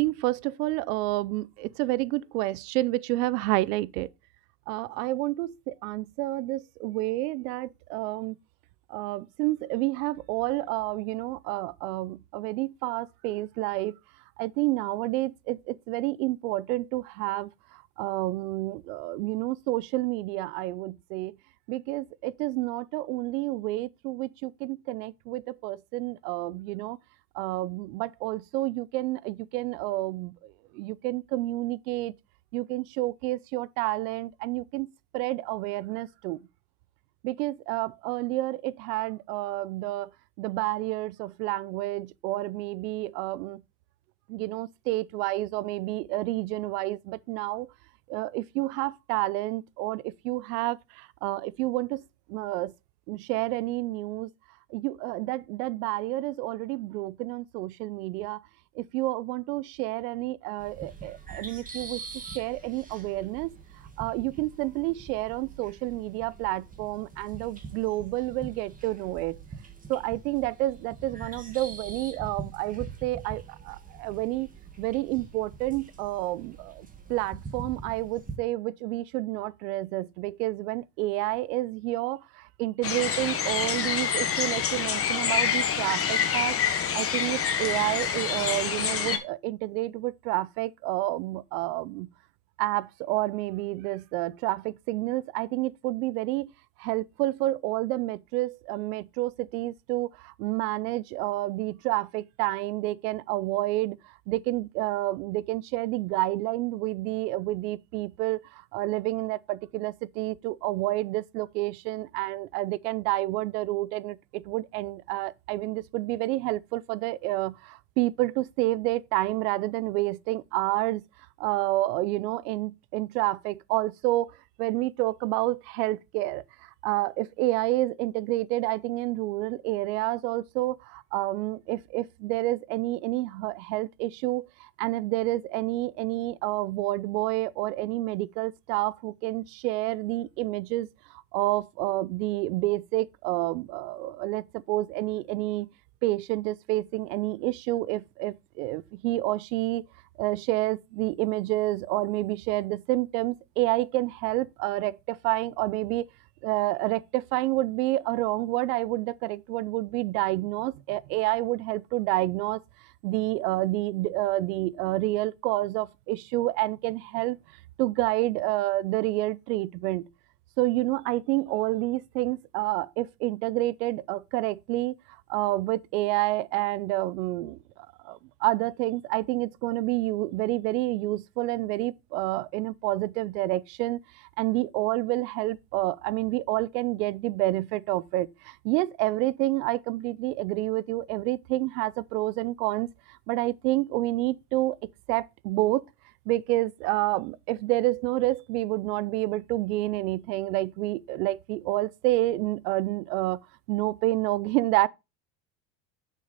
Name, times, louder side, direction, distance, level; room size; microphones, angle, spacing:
voice 1, 0.0-4.1 4.7-8.4 8.9-14.0 14.4-21.4 21.7-27.0 27.3-32.1 32.5-36.4 37.2-40.1 40.4-43.6 44.3-47.7 48.1-52.0 52.3-52.7 53.1-54.3 54.7-58.4 58.8-62.0 62.3-63.6 64.0-69.4 69.9-74.5 74.8-86.6 86.9-92.1 92.6-96.5 96.8-121.0 121.4-140.9 141.3-145.7 146.0-149.8 150.2-156.1 156.4-162.6 163.0-167.4 167.8-170.1 170.6-174.9 175.3-194.8 195.1-195.8 196.3-203.4 203.7-204.9, right 18 dB, 70° right, 0.7 m, -29 dB
sound 1, 60.6-78.4, right 5 dB, 15° right, 1.9 m, -44 dB
sound 2, 82.8-89.2, left 8 dB, 30° left, 1.3 m, -27 dB
6.5 x 6.4 x 4.0 m
supercardioid pair, 110°, 49 cm